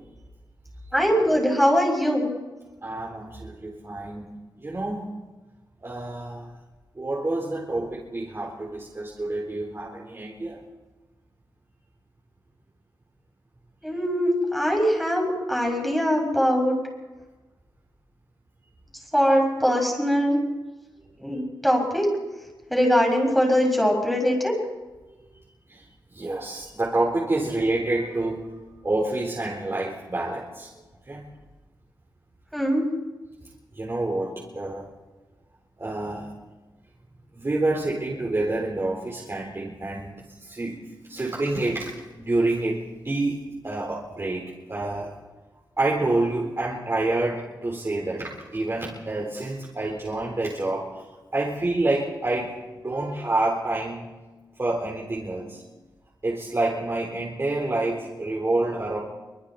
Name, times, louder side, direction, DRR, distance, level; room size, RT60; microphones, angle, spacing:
voice 1, 0.9-2.3 13.8-16.7 19.1-20.4 21.2-22.1 22.7-24.5 32.5-32.9, equal, ahead, 1 dB, 6.5 m, -22 dB
voice 2, 2.8-5.1 5.8-6.5 7.0-10.6 21.2-21.4 25.7-25.9 26.1-28.5 28.8-30.7 31.1-31.3 33.7-34.8 35.8-36.3 37.4-45.1 45.8-52.6 52.8-54.1 54.6-55.6 56.2-59.0, right 2 dB, 30° right, -4 dB, 4.4 m, -28 dB
27.5 x 24.5 x 4.4 m, 1.2 s
wide cardioid pair, 105°, 8 cm